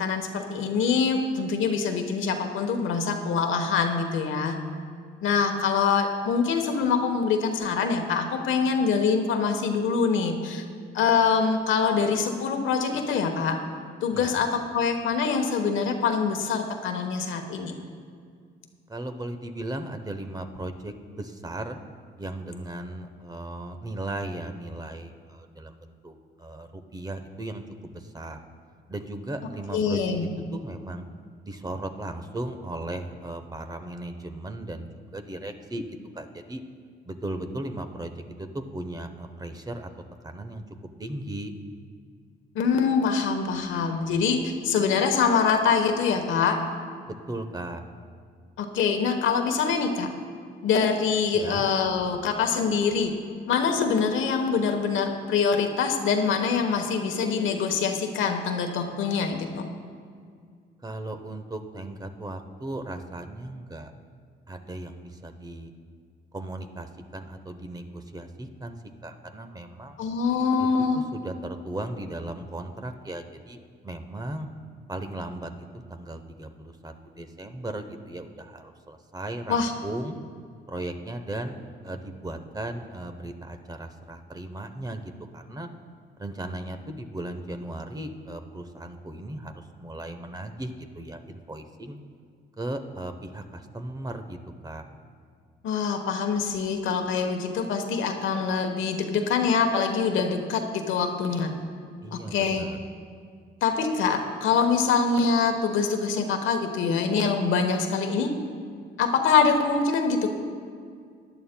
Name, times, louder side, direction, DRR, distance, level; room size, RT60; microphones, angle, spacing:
voice 1, 0.0-4.6 5.2-10.6 10.9-13.6 14.0-17.7 29.7-30.3 42.5-46.6 48.6-50.1 50.6-53.1 53.5-59.7 70.0-71.0 79.5-79.7 95.6-101.5 102.1-102.7 103.6-108.3 109.0-110.3, left 5 dB, 80° left, 5 dB, 1.1 m, -24 dB
voice 2, 14.1-14.5 18.9-21.8 22.2-28.4 28.9-30.0 30.5-31.0 31.4-36.6 37.1-39.9 40.2-40.6 41.0-41.5 47.0-47.8 51.3-51.6 60.8-63.9 64.5-65.7 66.3-70.0 70.6-70.7 70.9-73.6 73.8-74.5 74.9-80.1 80.7-81.6 81.8-85.7 86.2-92.0 92.6-94.4 94.6-94.8 102.0-102.8, right 1 dB, 20° right, 7 dB, 0.8 m, -37 dB
18.5 x 11.0 x 2.2 m, 2.1 s
cardioid pair, 90°, 20 cm